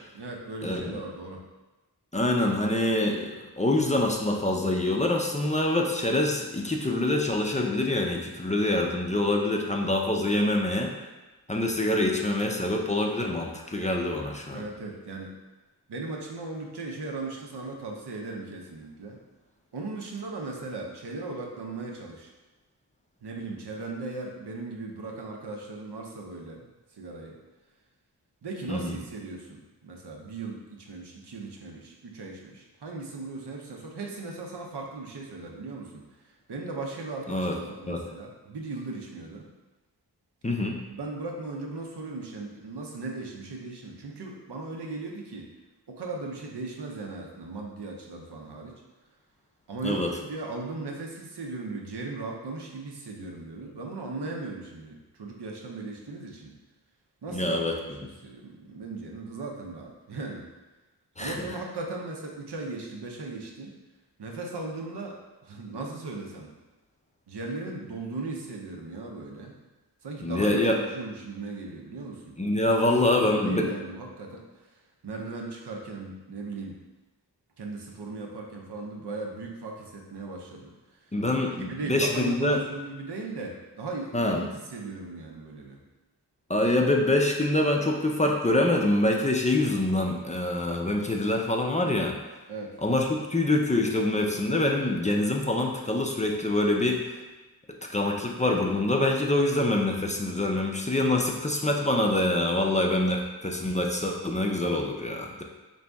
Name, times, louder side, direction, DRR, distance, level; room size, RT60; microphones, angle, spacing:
voice 1, 0.1-1.4 14.5-15.3 15.9-19.2 19.7-22.3 23.2-26.7 26.9-27.4 28.4-36.0 36.5-39.5 40.9-45.5 45.9-48.7 49.7-56.5 57.2-60.5 61.2-63.7 64.2-66.5 67.3-69.6 70.0-72.4 72.8-74.4 75.0-76.8 77.6-80.7 81.5-85.8 92.5-92.7, right 3 dB, 90° right, 0 dB, 0.7 m, -37 dB
voice 2, 2.1-10.9 11.5-14.6 28.7-28.9 37.3-37.6 37.9-38.0 40.4-40.8 49.8-50.1 57.3-57.7 61.2-61.4 70.2-70.8 72.4-73.7 81.1-82.6 84.1-84.4 86.5-92.1 92.8-97.2 97.9-105.4, left 1 dB, 20° left, 1 dB, 0.4 m, -25 dB
3.9 x 2.7 x 3.4 m, 1.1 s
wide cardioid pair, 65°, 39 cm